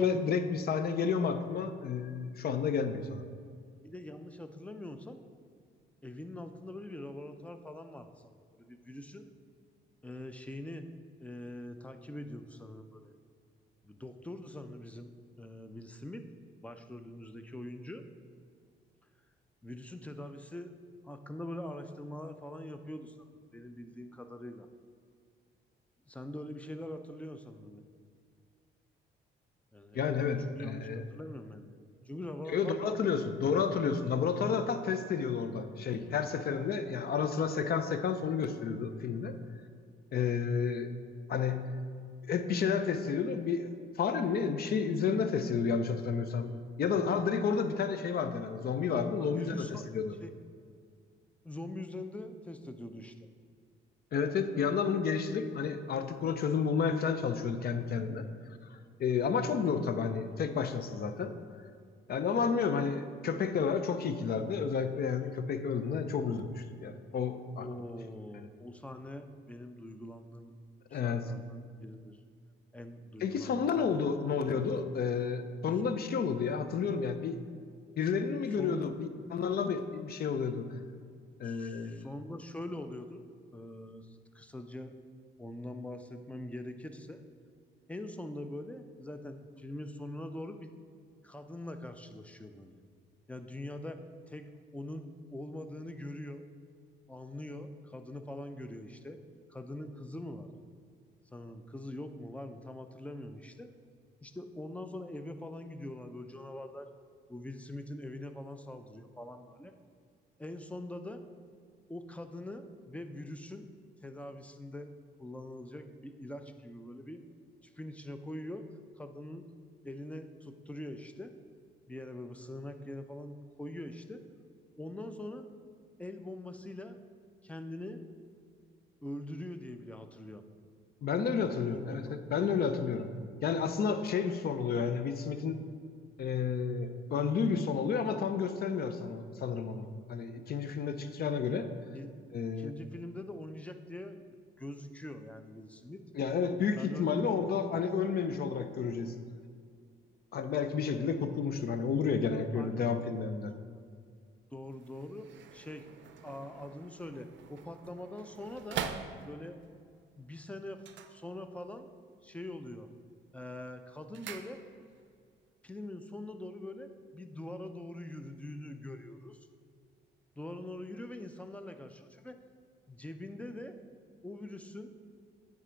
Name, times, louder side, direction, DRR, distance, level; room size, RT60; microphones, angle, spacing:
voice 1, 0.0-3.3 29.9-31.1 32.5-39.3 40.1-40.9 41.3-41.8 42.2-43.7 44.0-46.5 46.8-50.1 54.1-58.3 58.7-61.3 62.1-67.7 70.9-71.2 73.2-77.4 78.0-80.7 81.4-82.1 131.0-133.1 133.4-135.6 136.2-141.7 142.3-142.7 146.1-149.1 150.3-153.5, left 6 dB, 50° left, 10 dB, 0.5 m, -31 dB
voice 2, 3.8-5.2 6.0-8.1 8.5-9.3 10.0-10.9 11.2-13.1 13.8-15.1 15.4-16.2 16.6-18.0 19.6-20.7 21.0-23.3 23.5-24.7 26.1-27.8 29.7-31.8 32.1-33.0 49.2-49.9 50.2-50.3 51.4-53.3 67.6-70.5 70.9-72.2 72.7-74.3 75.8-75.9 78.1-78.2 78.6-79.0 81.4-83.2 83.5-85.0 85.4-87.2 87.9-90.7 91.2-92.8 93.3-94.0 94.3-96.4 97.1-99.2 99.5-100.5 101.3-103.7 104.2-106.9 107.3-109.7 110.4-111.2 111.9-113.7 114.0-114.9 115.2-117.2 117.6-118.7 119.0-119.5 119.8-121.3 121.9-124.2 124.8-125.5 126.0-127.0 127.4-128.0 129.0-130.4 131.4-132.0 141.9-142.1 142.6-144.3 144.6-146.0 146.7-147.8 152.5-153.1 154.5-155.9 156.2-158.8 159.2-159.6 160.2-161.9 162.2-162.9 163.3-164.6 165.6-169.5 170.4-172.4 172.9-173.7 174.2-174.9, left 1 dB, 5° left, 8 dB, 0.5 m, -43 dB
sound 1, 154.7-159.7 160.7-161.9 162.1-162.7 163.0-165.1 165.4-165.5, right 7 dB, 65° right, 0.5 m, -44 dB
9.0 x 3.7 x 4.4 m, 2.2 s
cardioid pair, 90°, 20 cm